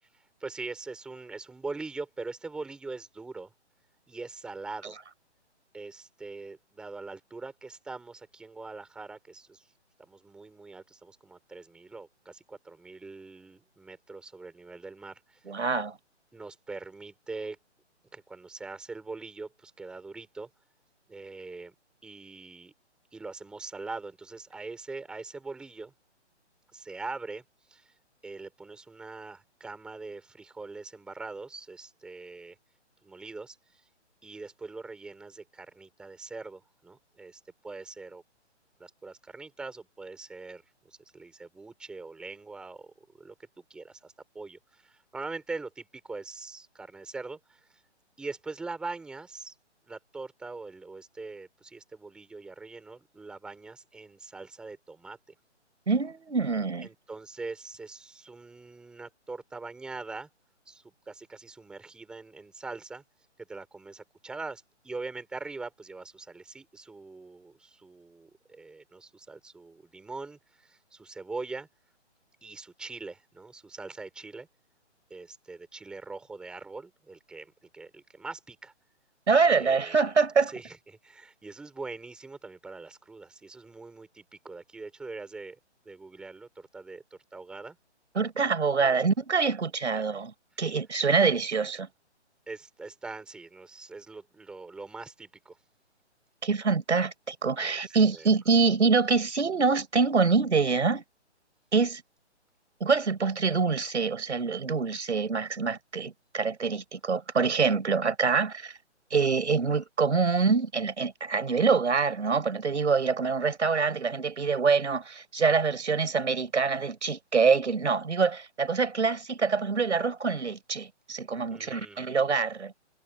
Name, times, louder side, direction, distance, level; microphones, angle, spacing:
voice 1, 0.4-3.5 4.1-5.0 5.7-9.7 10.0-15.4 16.3-17.6 18.1-20.5 21.1-21.7 22.0-22.7 23.1-25.9 26.7-27.4 27.7-27.9 28.2-32.6 33.0-33.8 34.2-38.2 38.8-47.8 48.2-49.5 49.9-55.3 56.8-60.3 60.7-63.0 63.4-71.7 72.4-74.5 75.1-78.7 79.4-80.0 80.5-85.6 85.8-87.8 88.8-89.0 89.9-90.0 92.5-95.6 97.6-98.3 121.5-122.0, right 3 dB, ahead, 5.0 m, -42 dB
voice 2, 15.5-16.0 55.9-56.9 79.3-80.5 88.2-91.9 96.4-101.0 101.7-102.0 102.8-108.7 109.1-122.7, right 5 dB, 75° right, 5.8 m, -25 dB
hypercardioid pair, 175°, 35 cm